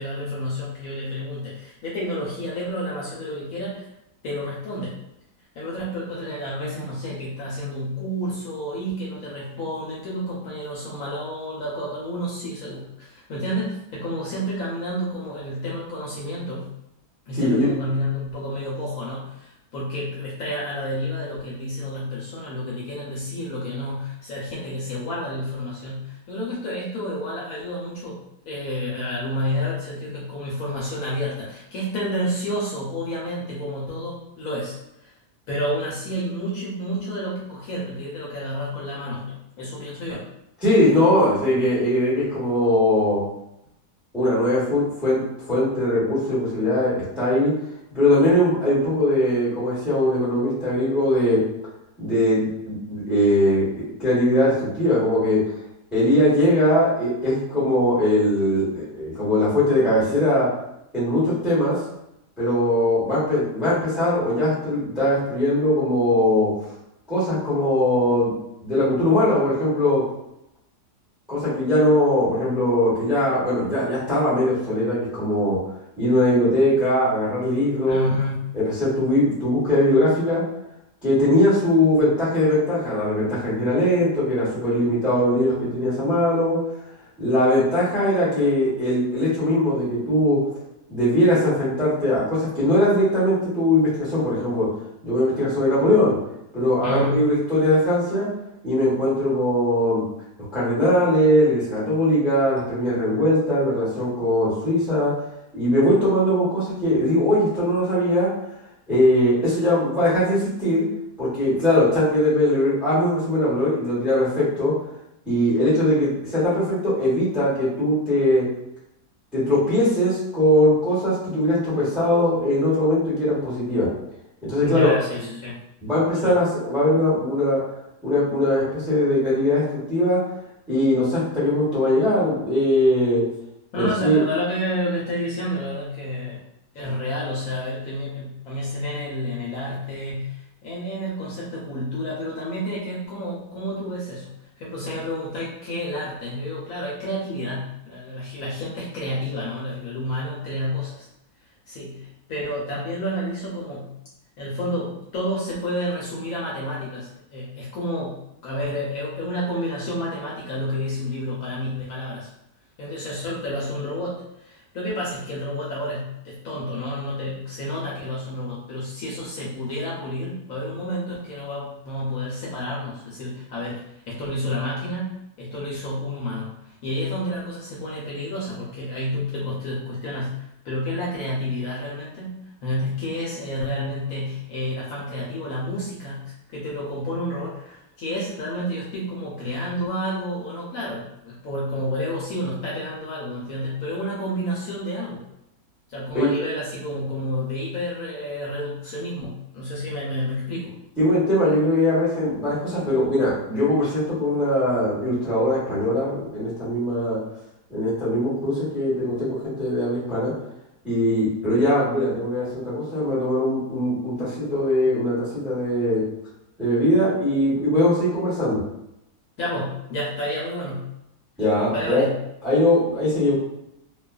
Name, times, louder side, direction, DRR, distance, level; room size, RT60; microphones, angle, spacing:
voice 1, 0.0-3.8 4.2-5.0 5.5-16.8 17.3-28.2 28.5-35.1 35.5-40.3 77.9-78.4 96.8-97.3 124.6-125.6 126.2-126.3 133.7-136.4 136.7-151.1 151.7-154.0 154.4-162.3 162.8-195.2 195.9-200.7 219.4-220.9 221.7-222.2, left 1 dB, 70° left, -5 dB, 1.0 m, -30 dB
voice 2, 17.3-17.7 40.6-43.2 44.1-45.2 45.5-47.5 47.9-51.4 52.0-55.4 55.9-60.5 60.9-61.8 62.4-66.5 67.1-68.3 68.6-70.0 71.3-75.6 76.0-78.1 78.5-80.4 81.0-86.6 87.2-90.4 90.9-94.7 95.0-96.2 96.5-98.3 98.6-100.0 100.5-105.1 105.5-108.3 108.9-110.9 111.2-114.7 115.3-118.4 119.3-123.9 124.4-124.9 125.8-127.6 128.0-130.2 130.7-133.2 133.8-134.2 196.1-196.3 201.0-207.2 207.7-210.3 210.8-216.0 216.6-218.6 221.4-222.1 222.4-223.3, left 1 dB, ahead, -10 dB, 0.9 m, -20 dB
2.7 x 2.3 x 2.3 m, 0.82 s
omnidirectional pair, 1.7 m